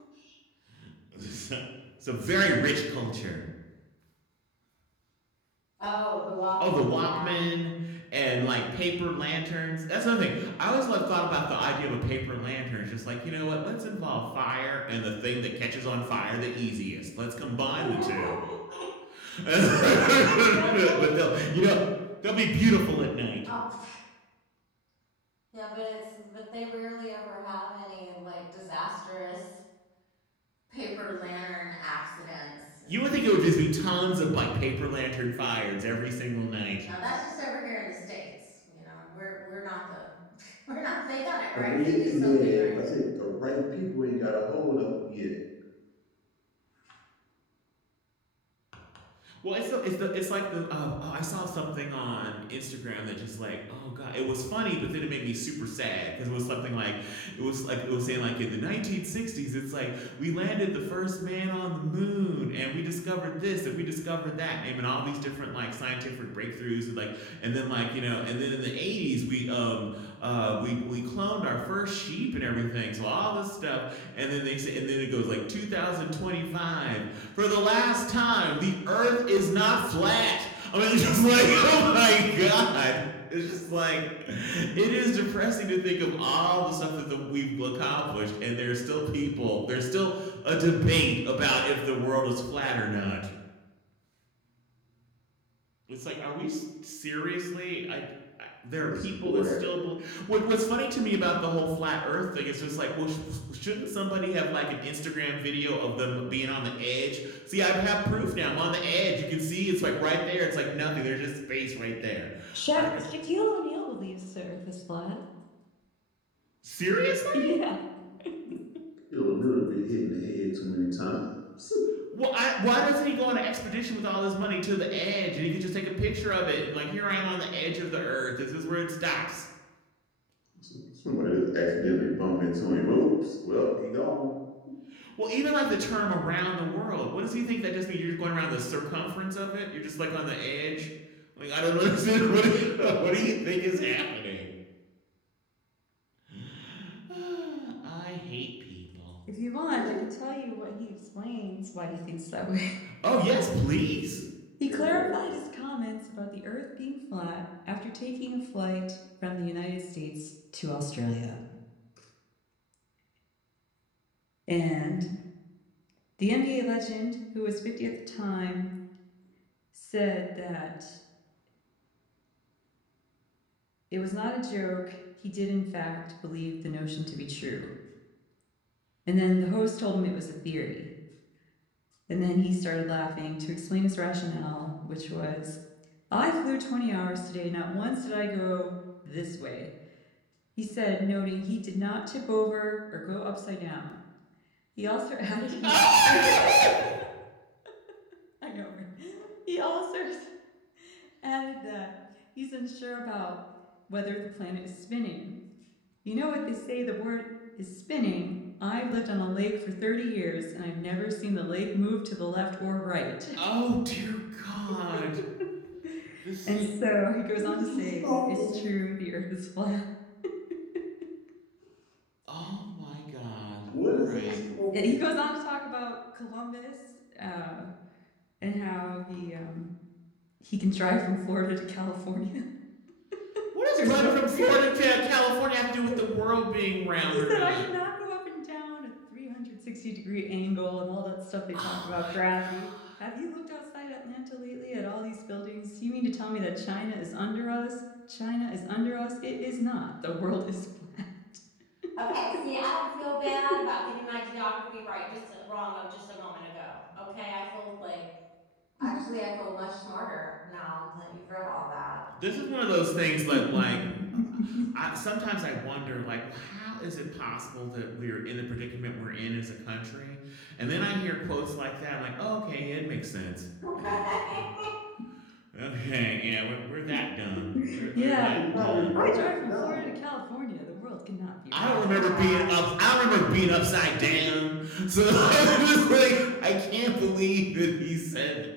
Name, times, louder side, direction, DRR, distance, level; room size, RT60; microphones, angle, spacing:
voice 1, 1.2-1.6 2.0-3.4 6.6-18.3 19.2-21.8 22.2-23.4 32.9-36.9 49.4-83.0 83.3-93.3 95.9-98.1 98.4-112.9 116.6-117.5 122.1-129.4 134.9-140.9 141.4-144.5 146.3-149.1 153.0-154.2 195.6-197.0 213.4-215.1 216.2-216.6 222.3-223.6 224.0-224.3 233.5-237.6 241.5-242.2 262.2-263.8 264.8-273.4 275.5-277.5 277.8-279.0 281.5-288.5, right 2 dB, 50° right, 2 dB, 0.4 m, -28 dB
voice 2, 5.8-7.4 17.8-18.9 20.5-21.2 23.5-24.0 25.5-29.4 30.7-33.0 36.8-38.3 38.6-42.7 252.0-258.1 258.8-262.0 273.6-274.7 281.5-282.5, equal, 20° left, -16 dB, 1.1 m, -35 dB
voice 3, 41.5-45.3 98.8-98.9 99.2-99.6 118.4-118.6 119.1-121.2 121.6-121.8 130.7-130.8 131.0-134.3 142.4-142.6 149.7-150.0 154.2-154.3 154.7-155.1 217.4-218.6 223.7-225.0 278.4-279.2 279.5-279.9, left 2 dB, 85° left, -2 dB, 0.6 m, -28 dB
voice 4, 112.5-115.2 117.3-118.6 149.3-152.8 154.6-161.4 164.5-165.2 166.2-168.7 169.9-171.0 173.9-175.0 175.2-177.7 179.1-180.9 182.1-185.6 186.1-188.7 189.1-189.7 190.6-194.0 194.8-195.7 196.0-196.9 198.4-200.3 200.8-201.9 202.4-203.4 203.9-205.3 206.1-207.2 207.6-213.4 214.9-215.5 215.8-219.8 220.2-221.1 224.7-226.8 227.1-227.7 228.4-229.7 230.4-232.4 233.1-233.5 233.8-234.6 235.9-236.4 237.0-242.7 243.0-247.7 248.1-250.7 251.0-251.1 251.8-251.9 258.8-259.0 263.3-264.7 276.9-277.0 277.4-278.7 278.9-282.1 284.0-284.1, left 2 dB, 40° left, 2 dB, 0.3 m, -32 dB
3.0 x 2.2 x 2.7 m, 1.2 s
head